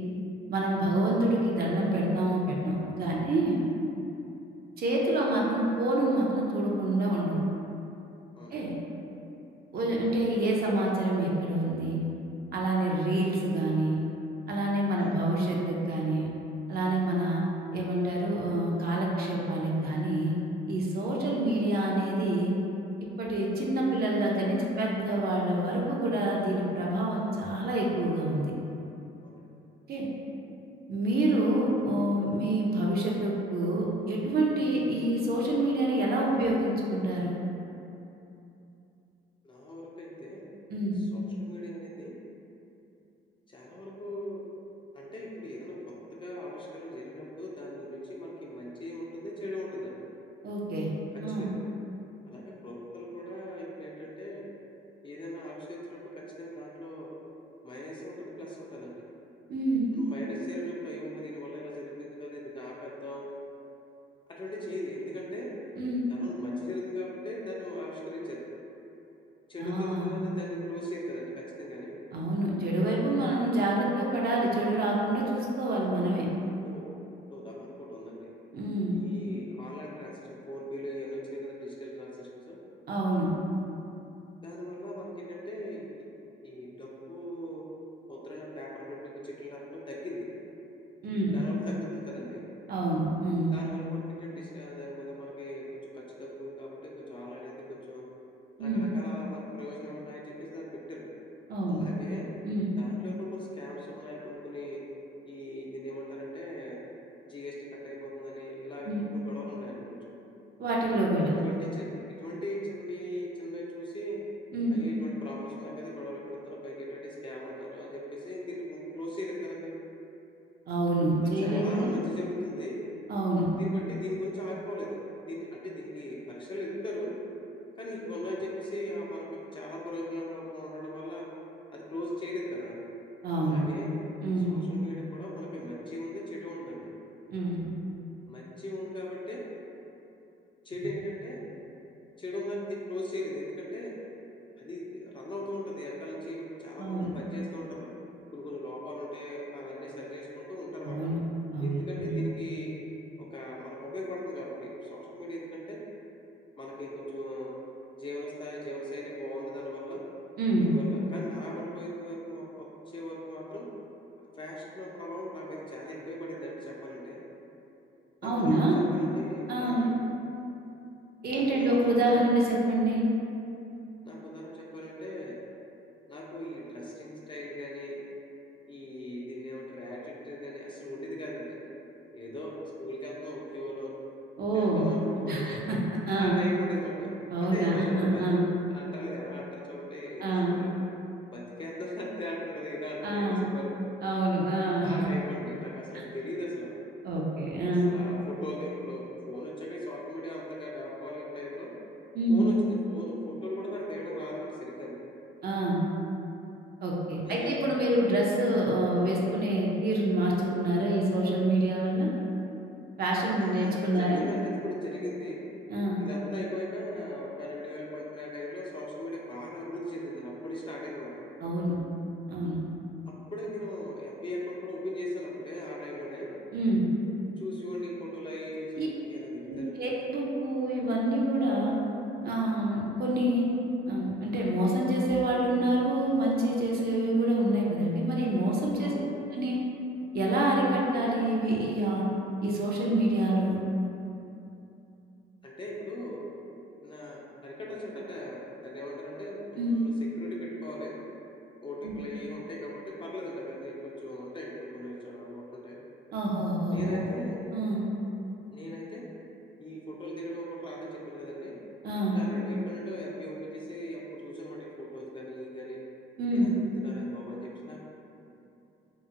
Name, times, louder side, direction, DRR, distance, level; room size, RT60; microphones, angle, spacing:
voice 1, 0.5-3.6 4.8-7.4 8.5-8.7 9.7-12.0 12.5-14.0 14.5-16.3 16.7-17.4 17.7-20.3 20.7-22.5 23.2-28.5 29.9-30.1 30.9-37.4 40.7-41.0 50.4-50.9 51.2-51.5 59.5-59.9 65.8-66.0 69.6-70.1 72.1-76.3 78.5-79.0 82.9-83.3 91.0-91.4 92.7-93.6 98.6-98.9 101.5-101.9 102.4-102.7 108.9-109.0 110.6-111.3 114.5-114.8 120.7-121.9 123.1-123.5 133.2-133.7 134.2-134.6 137.3-137.7 146.8-147.1 150.8-151.2 151.5-152.2 160.4-160.7 168.2-168.8 169.5-169.9 171.2-173.0 184.4-184.9 185.3-185.8 186.1-186.4 187.3-188.5 190.2-190.6 193.0-193.4 194.0-194.9 197.0-198.0 202.1-202.4 205.4-205.8 206.8-212.1 213.0-214.2 215.7-216.0 221.4-221.8 222.3-222.6 226.5-226.9 228.8-228.9 229.5-231.7 232.2-233.5 233.9-238.9 239.3-239.6 240.1-242.0 242.4-243.6 249.6-249.8 251.8-251.9 256.1-257.0 257.5-257.8 261.8-262.1 266.2-266.5, right 1 dB, 50° right, -3 dB, 0.5 m, -27 dB
voice 2, 39.4-40.4 41.0-42.1 43.5-44.4 44.9-45.7 46.2-49.9 51.3-51.6 52.3-54.4 55.0-56.0 56.4-57.1 57.6-58.9 59.9-63.2 64.3-65.5 66.1-68.4 69.5-71.9 76.6-76.8 77.3-78.3 78.9-82.6 84.4-86.1 86.4-87.6 88.1-90.3 91.3-92.4 93.5-95.6 95.9-98.1 98.6-101.1 101.7-102.3 102.8-104.8 105.2-106.8 107.3-110.0 111.2-111.9 112.2-114.2 114.7-119.7 121.0-122.8 123.6-125.0 125.3-127.1 127.8-129.2 129.5-131.3 131.7-132.8 133.3-133.9 134.4-136.9 138.3-139.4 140.6-141.4 142.2-143.9 144.6-147.9 148.3-151.1 151.6-152.7 153.2-155.8 156.6-157.5 158.0-160.0 160.6-163.6 164.4-167.2 168.2-169.9 171.3-172.2 174.0-175.3 176.1-178.0 178.7-181.5 182.1-182.5 182.8-183.9 184.5-185.6 186.1-187.1 187.4-188.2 188.7-190.7 191.3-193.7 194.8-196.7 197.8-201.7 202.3-204.9 207.2-207.8 213.4-215.4 216.0-221.1 223.3-226.3 227.4-229.7 238.8-239.1 245.4-246.2 246.8-251.0 251.6-255.8 256.7-257.4 258.5-259.0 259.6-261.5 262.1-265.8 266.3-267.8, left 1 dB, 25° left, -3 dB, 0.4 m, -39 dB
2.9 x 2.4 x 2.4 m, 2.8 s
cardioid pair, 90°, 20 cm